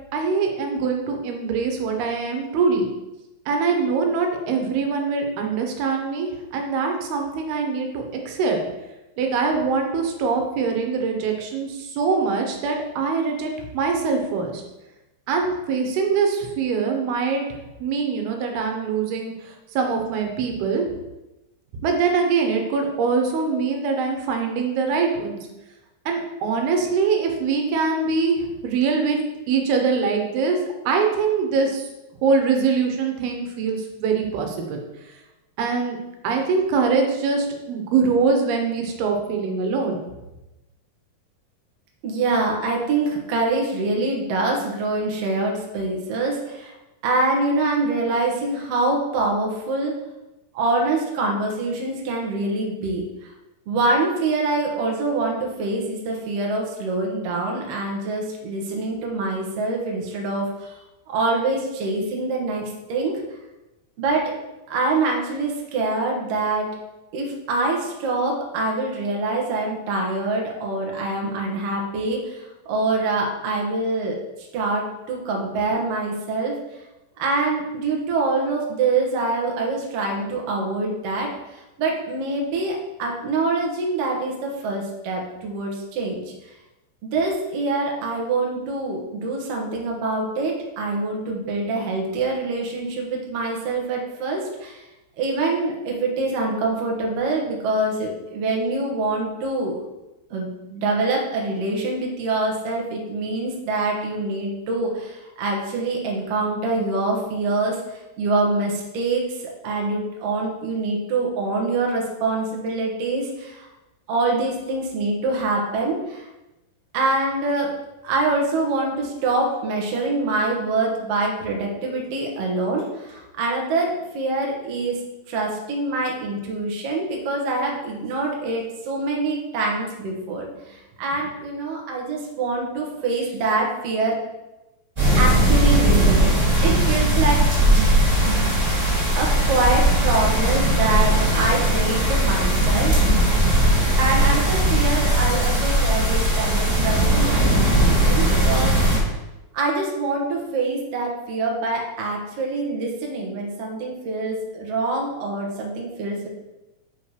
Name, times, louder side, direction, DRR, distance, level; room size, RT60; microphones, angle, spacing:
voice 1, 0.1-2.9 3.5-8.6 9.2-14.6 15.3-17.4 17.8-20.9 21.8-25.4 26.1-28.4 28.6-29.2 29.5-30.6 30.9-31.9 32.2-34.8 35.6-36.0 36.2-40.0, right 5 dB, 80° right, 3 dB, 3.0 m, -23 dB
voice 2, 42.0-46.7 47.0-50.0 50.5-53.3 53.7-60.8 61.1-63.2 64.0-64.3 64.7-66.7 67.1-74.2 74.5-76.6 77.2-86.2 87.1-94.8 95.2-99.8 100.3-113.7 114.1-116.3 116.9-117.7 118.0-125.0 125.3-134.1 135.2-137.3 139.2-143.0 144.0-149.2 149.5-156.3, right 2 dB, 60° right, 0 dB, 1.7 m, -25 dB
sound 1, 135.0-149.0, right 1 dB, 10° right, 2.1 m, -18 dB
8.0 x 4.4 x 4.8 m, 0.99 s
omnidirectional pair, 4.5 m